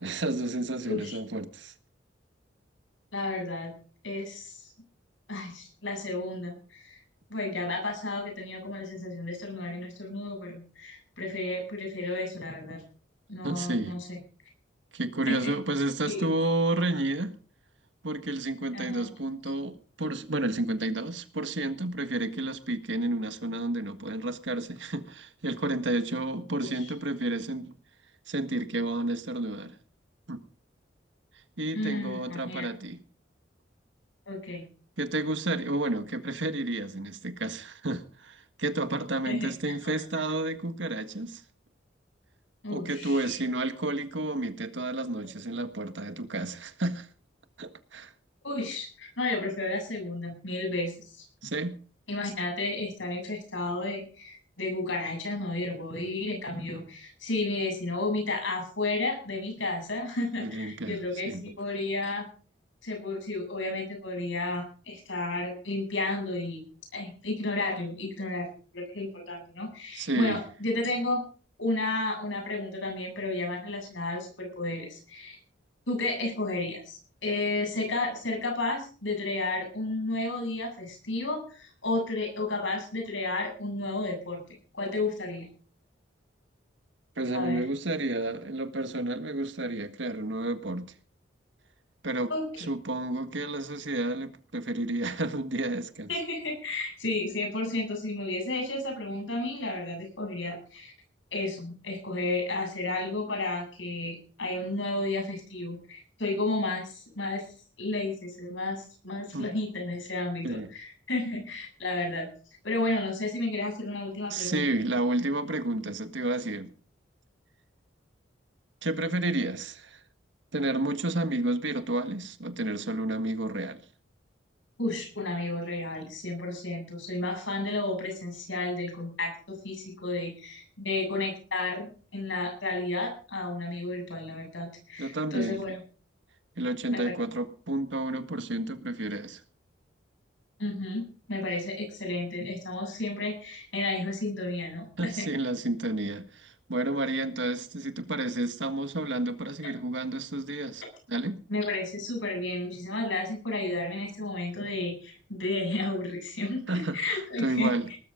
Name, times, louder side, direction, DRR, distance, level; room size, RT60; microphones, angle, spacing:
voice 1, 0.0-1.7 13.4-14.0 14.9-17.4 18.0-27.7 28.3-29.7 30.3-30.4 31.6-33.0 35.0-41.4 42.7-47.1 47.6-48.1 51.4-51.8 60.4-61.4 69.9-70.4 87.2-90.9 92.0-92.3 92.7-96.1 109.3-109.4 110.4-110.7 114.3-116.7 118.8-120.0 120.5-123.8 135.0-135.6 136.6-139.4 145.0-150.8 151.1-151.4 156.7-157.9, right 2 dB, 75° right, 9 dB, 1.7 m, -31 dB
voice 2, 0.9-1.2 3.1-3.8 4.0-4.7 5.3-7.0 7.3-12.8 13.3-14.2 15.3-15.5 16.1-16.2 18.7-19.1 26.6-26.9 31.7-32.7 34.3-34.7 39.3-39.5 39.8-39.9 42.6-43.4 48.4-51.2 52.1-62.3 62.8-66.6 66.9-68.5 68.7-71.2 71.6-75.4 75.9-84.4 84.7-85.5 87.3-87.7 92.3-92.5 96.1-100.9 101.3-107.4 107.8-112.3 112.6-114.7 124.8-135.8 136.9-137.1 140.6-145.3 151.5-157.9, left 2 dB, 80° left, 3 dB, 7.9 m, -32 dB
19.0 x 13.5 x 3.9 m, 0.40 s
head